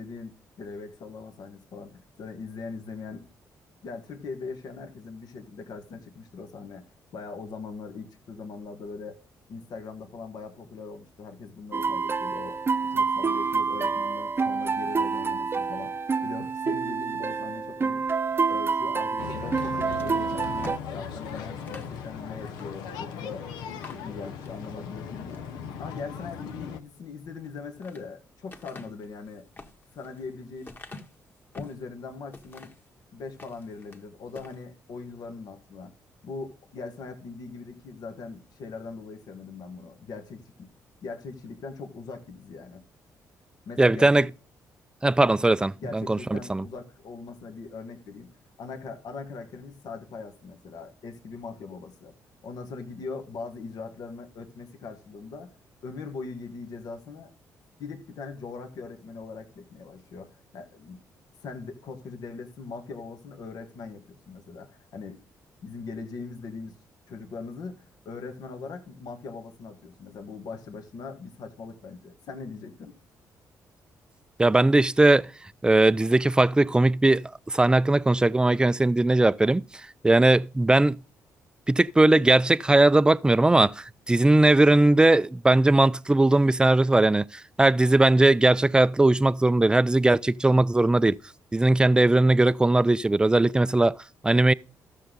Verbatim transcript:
Dediğin kelebek sallama sahnesi falan. Zaten izleyen izlemeyen, yani Türkiye'de yaşayan herkesin bir şekilde karşısına çıkmıştır o sahne. Bayağı o zamanlar, ilk çıktığı zamanlarda böyle Instagram'da falan bayağı popüler olmuştu. Herkes bunları paylaşıyordu. O çok sahne yapıyor öğretmeninden sonra geri oynaması falan. Bir de senin dediğin gibi o sahne çok iyi. Ee, şu arkadaşlar ama gelsin her bir dizisini izledim izlemesine de çok sarmadı beni yani. Sana diyebileceğim on üzerinden maksimum beş falan verilebilir. O da hani oyuncularının aslında. Bu Gelsin Hayat bildiği gibi de ki zaten şeylerden dolayı sevmedim ben bunu. Gerçekçi, gerçekçilikten çok uzak bir dizi yani. Mesela, ya bir tane... Ha, pardon söylesen. Ben konuşmam bitti sandım. Uzak olmasına bir örnek vereyim. Ana, ana karakterimiz Sadi Payaslı mesela. Eski bir mafya babası. Ondan sonra gidiyor bazı icraatlarını ötmesi karşılığında ömür boyu yediği cezasını gidip bir tane coğrafya öğretmeni olarak çekmeye başlıyor. Yani sen de, koskoca devletsin, mafya babasını öğretmen yapıyorsun mesela. Hani bizim geleceğimiz dediğimiz çocuklarımızı öğretmen olarak mafya babasına atıyorsun. Mesela bu başlı başına bir saçmalık bence. Sen ne diyecektin? Ya ben de işte e, dizideki farklı komik bir sahne hakkında konuşacaktım ama ilk önce senin diline cevap vereyim. Yani ben bir tık böyle gerçek hayata bakmıyorum ama dizinin evreninde bence mantıklı bulduğum bir senaryosu var. Yani her dizi bence gerçek hayatla uyuşmak zorunda değil. Her dizi gerçekçi olmak zorunda değil. Dizinin kendi evrenine göre konular değişebilir. Özellikle mesela anime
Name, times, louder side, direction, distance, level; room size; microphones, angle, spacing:
voice 1, 0.0-3.3 3.8-6.8 7.1-9.2 9.5-18.1 18.5-23.4 23.7-25.4 25.8-29.5 29.9-30.7 31.5-32.7 33.1-35.9 36.2-40.7 41.0-42.8 43.6-44.3 45.8-48.3 48.6-52.1 52.4-55.5 55.8-57.3 57.8-61.0 61.4-65.2 65.6-66.8 67.1-73.0, left 4 dB, 70° left, 1.6 m, -40 dB
sound 1, 11.7-20.8, right 5 dB, 35° right, 0.8 m, -27 dB
sound 2, 19.2-26.8, left 7 dB, 85° left, 0.8 m, -38 dB
Footsteps on the old wooden floor, 19.5-22.0 22.5-22.7 23.1-23.2 23.6-24.6 25.1-25.5 27.3-28.1 28.5-31.8 32.3-32.9 33.3-34.0 34.3-34.6, left 2 dB, 30° left, 1.7 m, -47 dB
voice 2, 43.8-44.2 45.0-46.6 74.4-75.3 75.6-79.6 80.0-81.0 81.7-91.2 91.5-94.0 94.2-94.5, right 2 dB, 10° right, 0.4 m, -19 dB
13.5 x 6.6 x 3.8 m
supercardioid pair, 65°, 7 cm